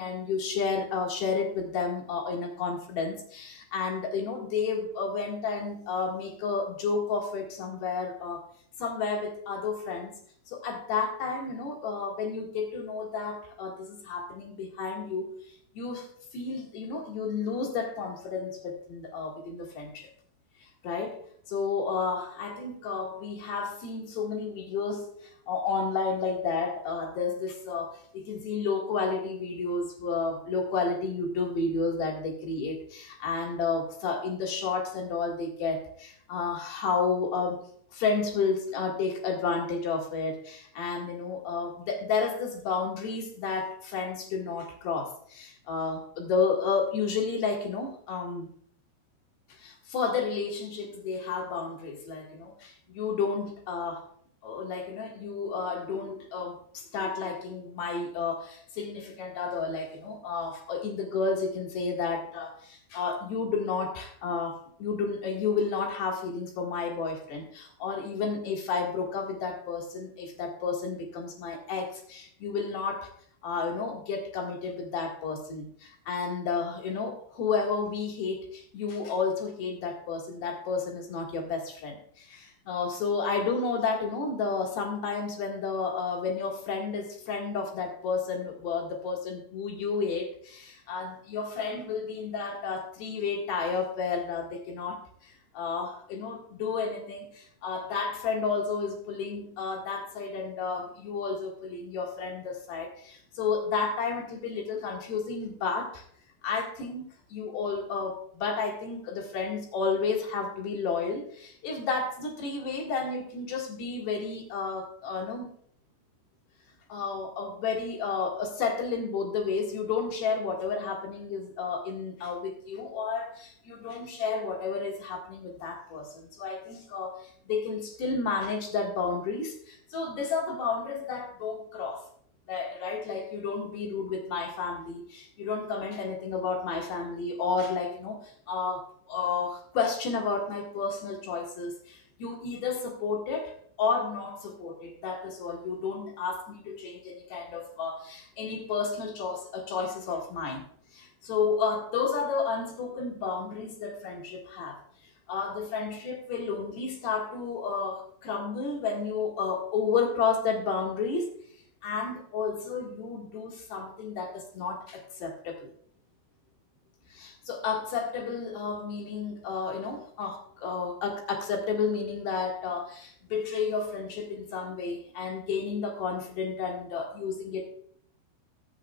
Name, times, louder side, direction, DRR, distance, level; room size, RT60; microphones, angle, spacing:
voice 1, 0.0-8.4 8.8-10.1 10.5-16.1 16.3-20.1 20.6-21.2 21.5-37.6 37.9-48.5 49.5-54.1 54.4-73.1 73.4-106.0 106.4-107.0 107.3-115.5 116.9-132.0 132.5-150.6 150.9-161.3 161.8-165.7 167.1-177.7, left 5 dB, 60° left, 0 dB, 3.7 m, -31 dB
22.5 x 7.5 x 2.4 m, 0.63 s
omnidirectional pair, 5.7 m